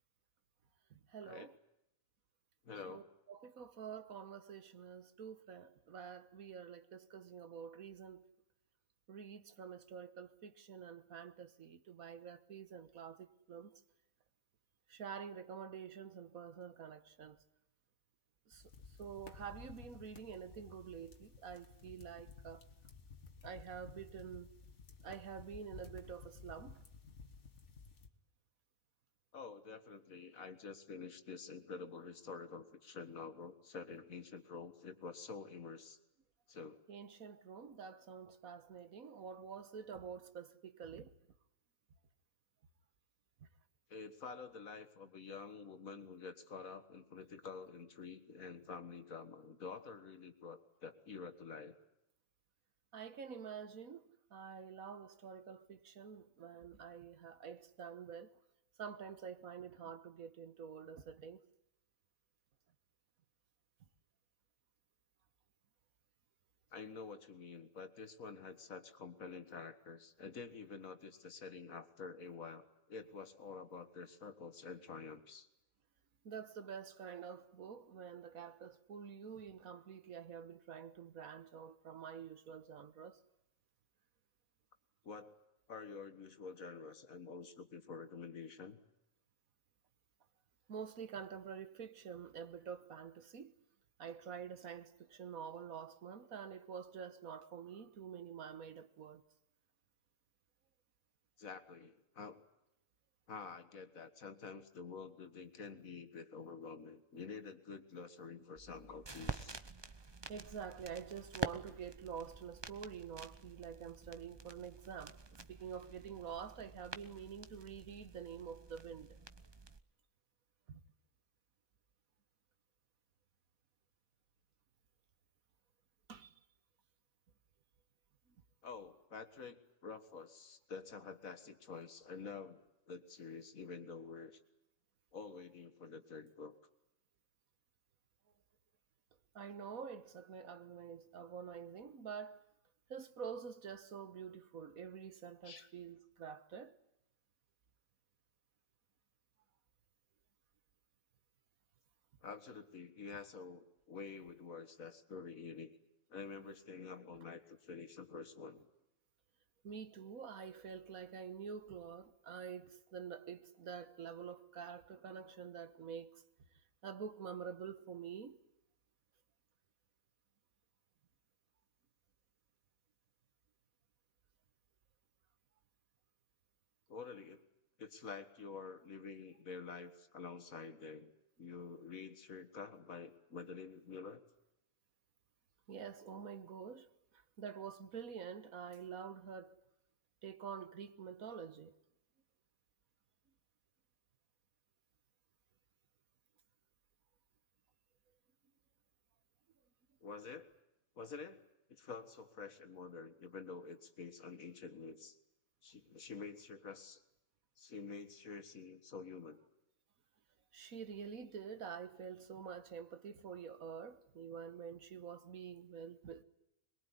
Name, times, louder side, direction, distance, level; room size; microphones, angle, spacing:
voice 1, 0.9-1.6 2.9-3.0 3.3-8.2 9.1-13.8 14.9-17.4 18.5-18.7 19.0-22.6 23.4-24.5 25.0-26.8 36.9-41.1 43.4-43.5 52.9-58.4 58.8-61.4 76.2-83.2 90.7-93.5 94.0-99.2 110.3-119.2 120.7-120.8 126.1-126.3 139.3-142.4 142.9-146.7 159.6-166.2 166.8-168.4 185.7-189.6 190.2-191.7 210.5-216.2, right 7 dB, 85° right, 1.7 m, -48 dB
voice 2, 2.6-3.1 29.3-36.0 36.5-36.8 43.9-51.8 66.7-75.5 85.0-85.4 85.7-88.8 101.4-102.4 103.3-109.6 128.6-132.6 132.9-134.4 135.1-136.6 145.4-145.7 152.2-155.8 156.1-158.7 176.9-177.4 177.8-181.1 181.4-184.2 200.0-200.5 201.0-201.4 201.7-205.2 205.6-207.0 207.6-209.4, left 5 dB, 75° left, 2.1 m, -49 dB
sound 1, 18.5-28.1, left 4 dB, 55° left, 2.1 m, -55 dB
sound 2, 108.6-119.8, right 3 dB, 20° right, 0.9 m, -48 dB
22.5 x 22.5 x 9.9 m
omnidirectional pair, 1.4 m